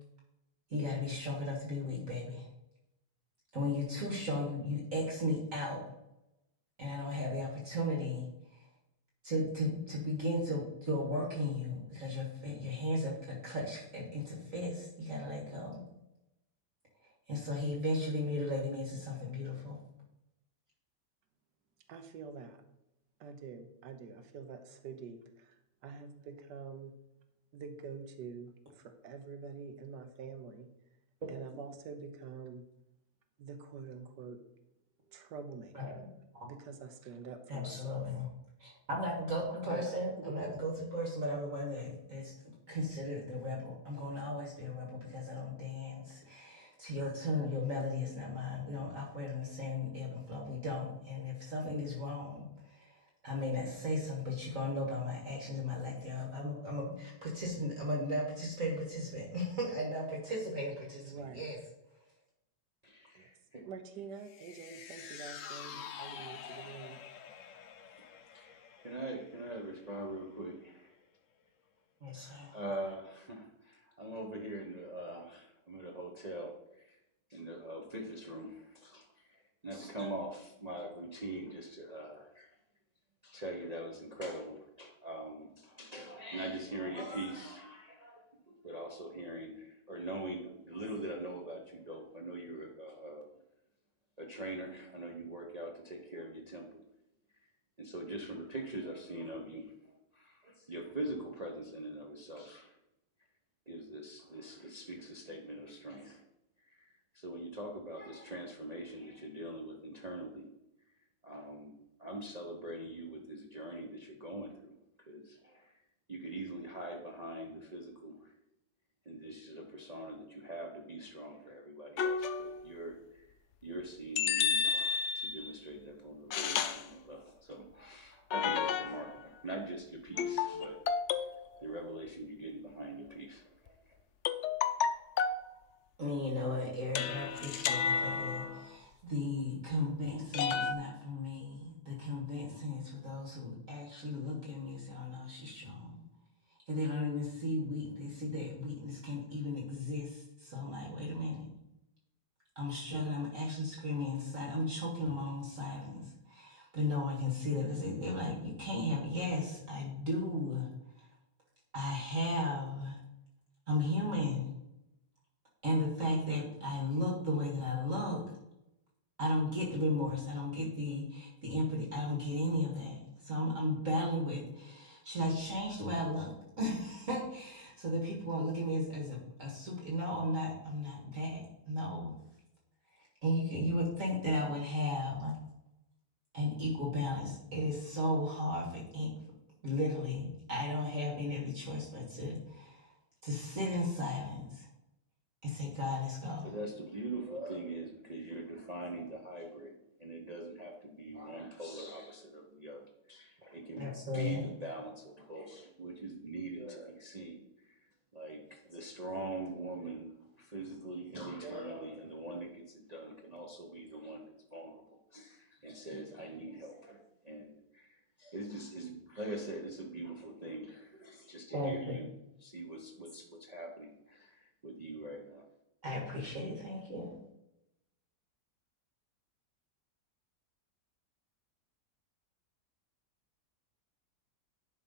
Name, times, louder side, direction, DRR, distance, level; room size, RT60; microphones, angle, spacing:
voice 1, 0.7-2.5 3.5-5.8 6.8-8.3 9.2-15.8 17.3-19.8 35.7-36.1 37.5-38.3 38.6-42.3 42.7-52.5 52.7-52.9 53.2-61.6 65.5-65.6 72.0-72.6 79.7-79.9 136.0-146.0 146.7-151.5 152.6-160.7 161.0-161.1 161.7-163.0 163.7-164.5 165.6-168.2 169.2-176.3 176.6-182.1 183.2-185.3 186.3-189.1 189.6-192.8 193.2-194.6 195.4-196.5 203.8-204.5 221.5-221.9 225.8-227.1, left 1 dB, 50° right, -2 dB, 2.1 m, -35 dB
voice 2, 21.9-22.6 23.2-25.5 25.8-26.9 27.5-30.7 31.3-32.6 33.4-34.4 35.1-36.0 36.4-38.2 39.6-40.3 47.8-48.2 61.0-61.4 63.1-63.3 63.6-67.0, right 5 dB, 75° right, 7 dB, 1.5 m, -47 dB
voice 3, 62.8-63.7 66.4-66.6 67.4-67.5 68.8-71.0 72.1-77.0 77.3-82.5 83.2-88.3 88.6-93.3 94.2-96.8 97.8-102.7 103.7-106.2 106.8-106.9 107.1-110.5 111.2-111.7 112.0-115.8 116.1-118.3 119.0-123.3 123.6-130.8 131.5-134.0 196.3-202.8 203.1-207.4 207.6-207.8 208.1-212.6 212.9-222.1 222.4-225.4, right 1 dB, 30° right, 0 dB, 0.8 m, -43 dB
sound 1, 64.2-70.7 71.0-71.1, left 8 dB, 60° left, 0.9 m, -48 dB
sound 2, 122.0-122.6 124.2-125.5 126.3-126.8 128.3-129.1 130.2-131.4 134.2-135.5 136.9-138.7 140.3-140.7, left 6 dB, 85° left, 0.6 m, -32 dB
11.0 x 3.8 x 5.4 m, 0.85 s
omnidirectional pair, 1.8 m